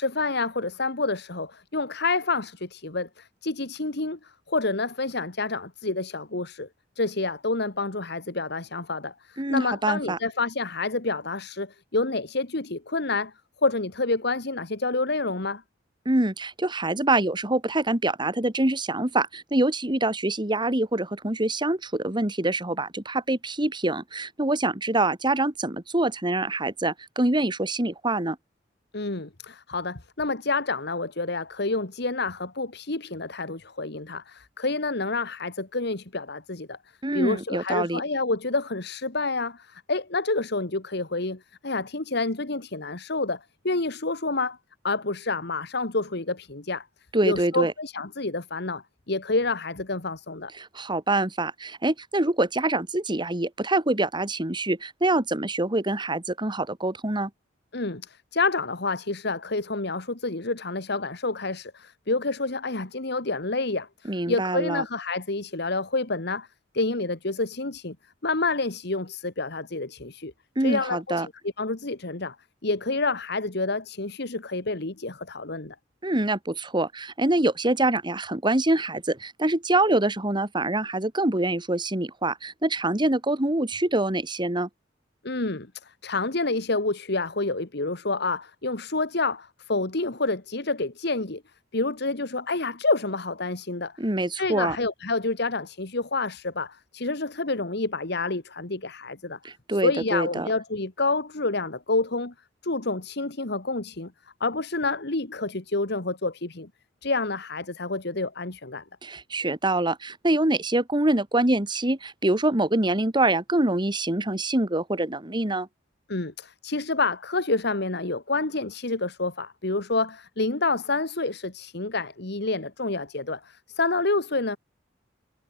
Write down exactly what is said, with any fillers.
吃饭呀或者散步的时候，用开放式去提问，积极倾听，或者呢分享家长自己的小故事，这些呀都能帮助孩子表达想法的。那嗯，么，好办法。当你在发现孩子表达时有哪些具体困难，或者你特别关心哪些交流内容吗？嗯，就孩子吧，有时候不太敢表达他的真实想法，那尤其遇到学习压力或者和同学相处的问题的时候吧，就怕被批评。那我想知道啊，家长怎么做才能让孩子更愿意说心里话呢？嗯，好的。那么家长呢，我觉得呀，可以用接纳和不批评的态度去回应他，可以呢，能让孩子更愿意去表达自己的。比如嗯，说，孩子说：有道理。“哎呀，我觉得很失败呀。”哎，那这个时候你就可以回应：“哎呀，听起来你最近挺难受的，愿意说说吗？”而不是啊，马上做出一个评价。有时候分对对对，享自己的烦恼，也可以让孩子更放松的。好办法。哎，那如果家长自己呀也不太会表达情绪，那要怎么学会跟孩子更好的沟通呢？嗯，家长的话，其实啊，可以从描述自己日常的小感受开始，比如可以说一下，哎呀，今天有点累呀，明也可以呢白了。和孩子一起聊聊绘本呐、电影里的角色心情，慢慢练习用词表达自己的情绪，这嗯，样呢，不仅好的。可以帮助自己成长，也可以让孩子觉得情绪是可以被理解和讨论的。嗯，那不错。哎，那有些家长呀很关心孩子，但是交流的时候呢，反而让孩子更不愿意说心里话。那常见的沟通误区都有哪些呢？嗯，常见的一些误区啊，会有一，比如说啊，用说教、否定或者急着给建议，比如直接就说：“哎呀，这有什么好担心的？”嗯，没这个还错。有还有就是家长情绪化时吧，其实是特别容易把压力传递给孩子的。对的，所以呀，我们对的。要注意高质量的沟通，注重倾听和共情，而不是呢立刻去纠正或做批评，这样呢孩子才会觉得有安全感的。学到了。那有哪些公认的关键期？比如说某个年龄段儿呀，更容易形成性格或者能力呢？嗯，其实吧，科学上面呢有关键期这个说法，比如说零到三岁是情感依恋的重要阶段，三到六岁呢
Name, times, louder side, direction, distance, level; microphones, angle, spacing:
voice 1, 0.0-6.7 7.0-13.3 13.6-15.6 28.9-36.8 37.1-44.6 44.8-46.8 47.2-50.5 57.7-66.5 66.7-68.0 68.2-70.3 70.6-71.3 71.6-72.4 72.6-75.8 85.2-91.4 91.7-93.9 94.4-99.4 99.7-102.3 102.6-104.1 104.4-106.7 107.0-108.8 116.1-124.6, left 3 dB, 65° left, 2.0 m, -28 dB
voice 2, 9.4-10.2 16.1-28.4 37.0-38.0 47.1-47.7 50.6-57.3 64.1-64.8 70.6-71.3 76.0-84.7 94.0-94.8 99.4-100.5 109.0-115.7, right 2 dB, 25° right, 2.1 m, -25 dB
head